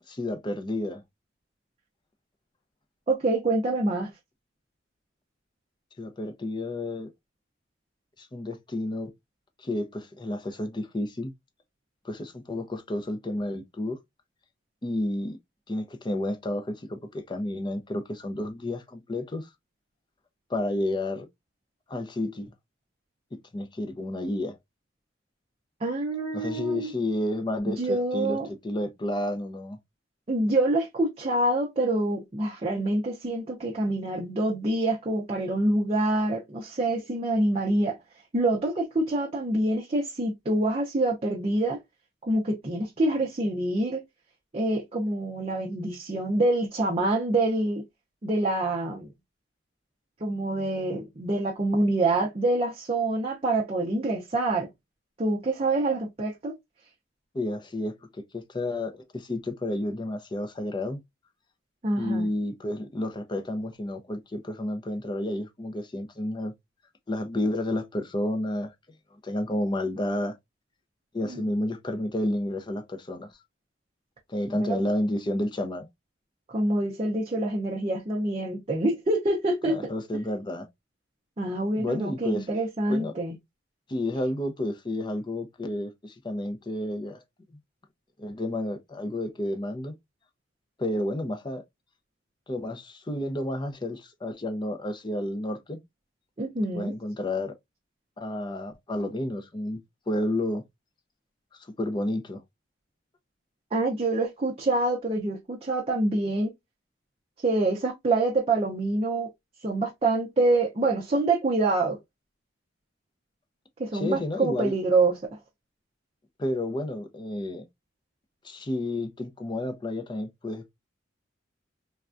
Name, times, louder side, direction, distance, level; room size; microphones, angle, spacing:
voice 1, 0.1-1.0 6.0-7.1 8.2-9.1 9.6-11.3 12.0-14.0 14.8-15.4 15.7-19.5 20.5-21.3 21.9-22.5 23.5-24.6 26.3-29.8 57.3-58.0 58.3-61.0 62.0-66.5 67.1-68.7 69.2-70.3 71.1-73.3 74.3-75.9 79.6-80.7 81.7-82.5 82.9-83.1 83.9-87.2 87.5-87.6 88.2-90.0 90.8-91.6 92.5-95.8 96.7-97.5 98.2-100.6 101.8-102.4 113.9-114.7 116.4-117.7 118.4-120.7, left 1 dB, 25° left, 0.5 m, -31 dB
voice 2, 3.1-4.1 25.8-26.9 27.7-28.5 30.3-38.0 38.3-41.8 42.2-44.0 44.5-47.8 48.2-49.1 50.2-54.7 55.2-56.5 61.8-62.3 71.2-71.7 74.6-74.8 76.5-79.8 81.4-83.3 96.4-96.9 103.7-106.5 107.4-109.3 109.6-112.0 113.8-115.2, right 2 dB, 30° right, 0.5 m, -26 dB
3.4 x 2.2 x 2.4 m
head